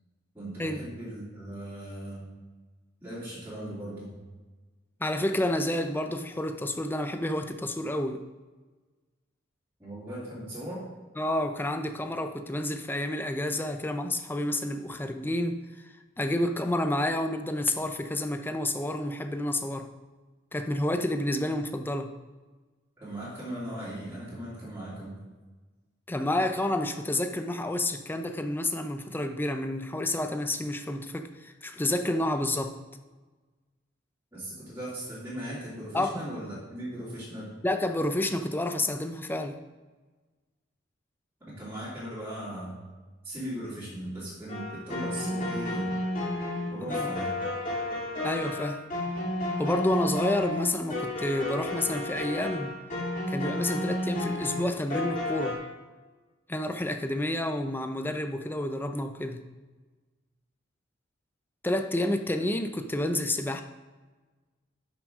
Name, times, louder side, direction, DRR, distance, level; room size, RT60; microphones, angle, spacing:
voice 1, 0.3-2.3 3.0-4.2 9.8-10.9 23.0-25.2 34.3-37.6 41.4-42.8 43.2-45.9 46.7-47.4, right 1 dB, 10° right, -11 dB, 2.9 m, -38 dB
voice 2, 5.0-8.2 11.2-19.9 20.5-22.2 26.1-32.8 35.9-36.2 37.6-39.6 46.9-47.1 48.2-48.8 49.6-52.8 53.3-55.6 56.5-59.5 61.6-63.6, left 1 dB, 10° left, 7 dB, 0.5 m, -29 dB
sound 1, 44.5-55.5, left 1 dB, 40° left, 2.2 m, -32 dB
10.5 x 6.0 x 3.6 m, 1.3 s
head